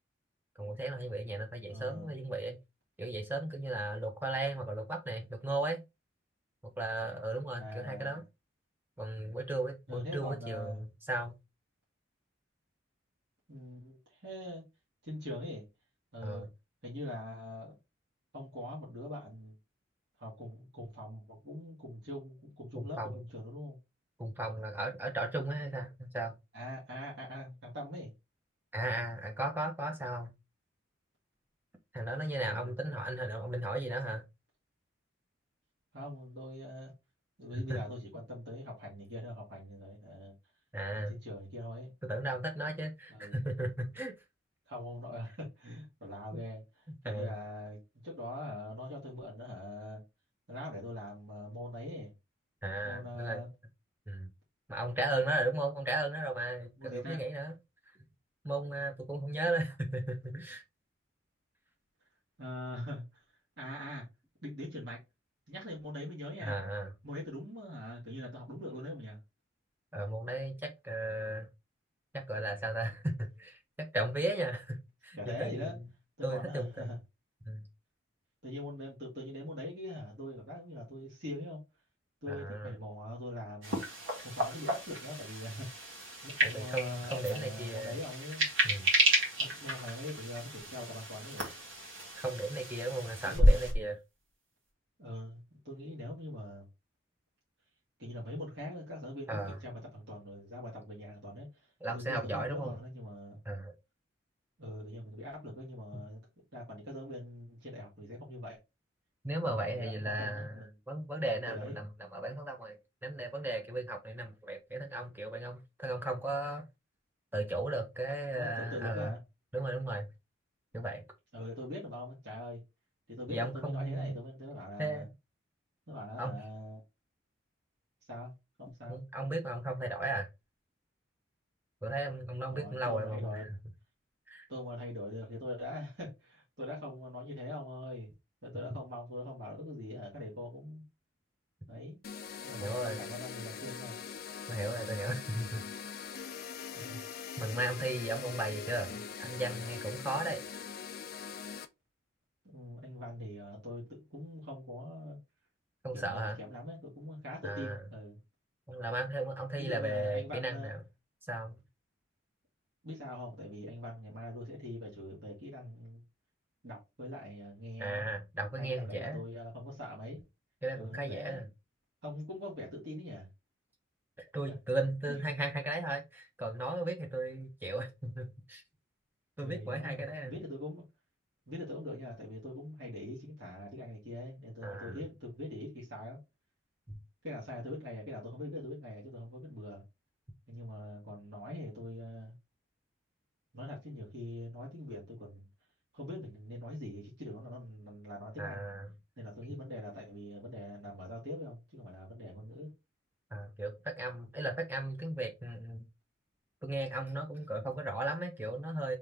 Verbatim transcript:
Còn buổi sáng là chuẩn bị ở nhà nên phải dậy sớm mới Ờ, chuẩn bị ấy. Kiểu dậy sớm kiểu như là luộc khoai lang hoặc là luộc bắp này, luộc ngô ấy, hoặc là ừ đúng rồi kiểu hai cái đó. à, Còn buổi trưa, buổi, rồi buổi thế trưa buổi còn ờ, chiều sao? ừm, thế trên trường ấy ờ, Ờ, hình như là ông có một đứa bạn học cùng cùng phòng và cũng cùng chung cũng cùng chung cùng lớp và phòng. cùng trường đúng không? Cùng phòng là ở ở trọ chung ấy hay sao hay sao? À à à à thằng Tâm ấy. À, à, à có có có sao không? Thằng đó nó như nào, ông tính hỏi anh, hồi ông định hỏi gì đó hả? Không tôi ờ, bây bây giờ tôi chỉ quan tâm tới học hành này kia thôi, học hành rồi ờ, ở À, trên trường này kia thôi ấy. tôi tưởng đâu ông thích nói chứ. Ừ, không ông nội tào lao ghê. Kiểu như À, là trước đó ờ, nó cho tôi mượn đó hả, lab để tôi làm ờ, môn ấy, à môn nên là ờ, ừ. Mà ông trả ơn nó rồi đúng không, ông trả ơn nó rồi mà môn gì đừng suy ta. nghĩ nữa. Môn à, tôi cũng không nhớ nữa. Ờ, à à định đến chuyển mạch, nhắc lên môn đấy mới nhớ À, nha. à, Môn đấy tôi đúng hả, kiểu như là tôi học đúng được luôn đấy mà nhỉ. ờ, môn đấy chắc ờ, chắc gọi là sao ta? Chắc trộm vía nha. Chả Nhiều thế gì đó. khi Tôi tôi còn thích dùng từ. hả, Ừ. tự nhiên môn tự, tự nhiên đến môn đấy cái hả tôi cảm giác như là tôi siêng ấy không, tôi thích À, mày mò tôi làm một phần nó bị áp lực nữa tại vì tại vì ông không không ông điểm này thầy kia. môn đấy ông ấy, Ừ. ông thầy ông ấy kiểu như là kiểm tra toàn là toán ấy. Không điểm này kia đúng không, là sợ không điểm này kia. Ờ, tôi nghĩ nếu như mà kiểu như là mấy môn khác các giáo viên cứ kiểm À, tra bài tập hoàn toàn rồi giao bài tập về nhà hoàn toàn ấy Lâm thì sẽ tôi học có thích giỏi đúng nữa không? hơn đấy, nhưng mà À, ừ, kiểu như mình bị áp lực ấy, nhưng mà đa phần thì các giáo viên trên đại học thì sẽ không như vậy, nếu mà vậy thì đa quan tâm là á. Ừ. vấn vấn đề Thì nào nằm đấy. nằm nằm ở bản thân ông rồi, nếu đây vấn đề kiểu bên học này nằm về cái thân ông, kiểu bên ông thân ông không có tự chủ được cái Không có tự, à, tự lực á ờ, hả. đúng rồi đúng rồi, như vậy. Ừ thì tôi biết mà ông trời ơi, thì tôi Vì biết thì ông tôi mới nói thế này, không tôi mới, tôi mới bảo thế. là tôi bảo là ông hả, sao không sao. ông biết mà ông không thay đổi à? Tôi thấy ông ông không biết cũng Rồi lâu tôi rồi mà thay mà. đổi, tôi mà thay đổi được thì tôi đã tôi đã không nói như thế ông ơi. Tôi, tôi đã không mong, tôi đã không bảo được cái gì hả, các thầy cô cũng đấy, nhưng mà Hiểu tôi rồi, cảm ơn ông vì lời khuyên nha. tôi hiểu rồi, tôi hiểu. Ừ. Mà mai ông thi gì ông ông bài gì chưa? Anh văn nghe cũng khó đấy. Ừ, anh Văn thì ờ, tôi tự cũng không có Không kiểu sợ gì hả? kém lắm ấy, tôi cũng khá tự tin. À, Ừ. ông làm ăn thêm ông thi Ví là dụ ờ, về anh kỹ Văn năng ờ, nào? Sao? biết sao không, tại vì anh Văn ngày mai tôi sẽ thi về chủ về kỹ năng đọc với lại ờ, nghe ấy. À, đọc với Hai cái nghe thì năng đấy là dễ, tôi ờ, không có sợ mấy. cái đó cũng Ừ, khá dễ dễ. rồi. Ông cũng có vẻ tự tin đấy nhỉ. Tôi tự tin, tôi hai hai hai cái đấy thôi, còn nói viết thì tôi chịu. Tôi viết Ừ, mỗi hai cái đấy à. viết thì tôi cũng viết thì tôi cũng được nha, tại vì tôi cũng hay để ý chính tả tiếng Anh này kia ấy, nên tôi tôi À, ít tôi viết thì ít khi sai lắm. Cái nào sai tôi biết ngay à, cái nào tôi không biết viết tôi biết ngay à, chứ tôi không có viết bừa. Nhưng mà còn nói thì tôi ờ, nói thật chứ nhiều khi nói tiếng Việt tôi còn không biết mình nên nói gì chứ, chứ đừng nói là, nó là nói tiếng Anh. à, Nên là tôi nghĩ vấn đề là tại vì vấn đề nằm ở giao tiếp phải không, chứ không phải là vấn đề ngôn ngữ. à, kiểu phát âm ấy là phát âm tiếng Việt, ừ, tôi nghe ông nó cũng gọi không có rõ lắm ấy, kiểu nó hơi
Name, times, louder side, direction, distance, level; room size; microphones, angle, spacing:
voice 1, 0.6-2.6 3.0-5.8 6.6-8.2 9.0-11.3 16.2-16.5 22.7-23.2 24.2-26.3 28.7-30.3 31.9-34.3 37.5-37.8 40.7-41.1 42.0-44.1 46.9-47.3 52.6-53.4 54.1-54.3 54.7-57.5 58.4-60.6 66.4-66.9 69.9-71.5 72.1-73.6 73.9-75.9 76.2-76.9 77.4-77.7 82.3-82.7 86.5-88.0 88.6-88.9 92.2-94.0 99.3-99.6 101.8-102.8 103.5-103.7 105.9-106.0 109.2-112.8 113.0-116.7 117.3-119.2 119.5-120.1 120.7-121.0 123.3-124.2 124.8-125.1 126.2-126.3 128.9-130.3 131.8-133.5 134.3-134.5 138.7-138.8 142.6-143.0 144.5-145.6 147.4-148.9 149.2-150.4 155.8-156.4 157.4-157.8 158.7-160.8 161.3-161.6 167.8-169.2 170.6-171.5 174.2-178.6 179.4-180.4 184.6-185.0 198.4-198.9 203.3-205.9 206.6-209.0, right 1 dB, 10° right, 0.7 m, -36 dB
voice 2, 1.7-2.1 7.6-8.2 9.9-10.9 13.5-14.6 15.0-15.6 16.1-16.5 16.8-17.7 18.3-19.6 20.2-23.8 26.5-28.1 32.4-32.8 35.9-36.9 37.4-40.3 40.9-41.9 43.1-43.4 44.7-50.0 50.5-52.1 52.8-53.5 56.8-57.2 62.4-63.2 63.6-64.0 64.4-65.0 65.5-66.6 67.0-69.2 75.2-75.8 76.2-77.0 78.4-81.6 82.2-83.8 84.2-85.7 86.2-88.5 89.4-91.5 93.2-93.7 95.0-96.7 98.0-101.5 101.9-103.4 104.6-106.2 106.5-108.6 109.5-110.7 111.5-111.8 118.3-119.2 121.3-122.6 123.1-125.1 125.9-126.8 128.1-128.3 128.6-129.0 132.5-133.5 134.5-138.1 138.4-140.8 141.7-142.0 142.4-144.0 146.7-147.0 148.6-149.0 152.4-155.2 155.9-158.2 159.6-160.7 162.8-166.0 166.6-168.1 168.6-170.2 170.8-171.4 172.0-173.3 174.5-174.6 175.1-175.2 179.4-180.8 181.5-186.2 187.2-189.8 190.5-192.3 193.5-195.5 195.9-198.7 199.2-202.7, left 1 dB, 55° right, 2.0 m, -43 dB
sound 1, 83.6-93.8, equal, 85° right, 1.7 m, -31 dB
sound 2, 142.0-151.7, left 6 dB, 50° left, 0.4 m, -43 dB
3.7 x 3.3 x 3.4 m
head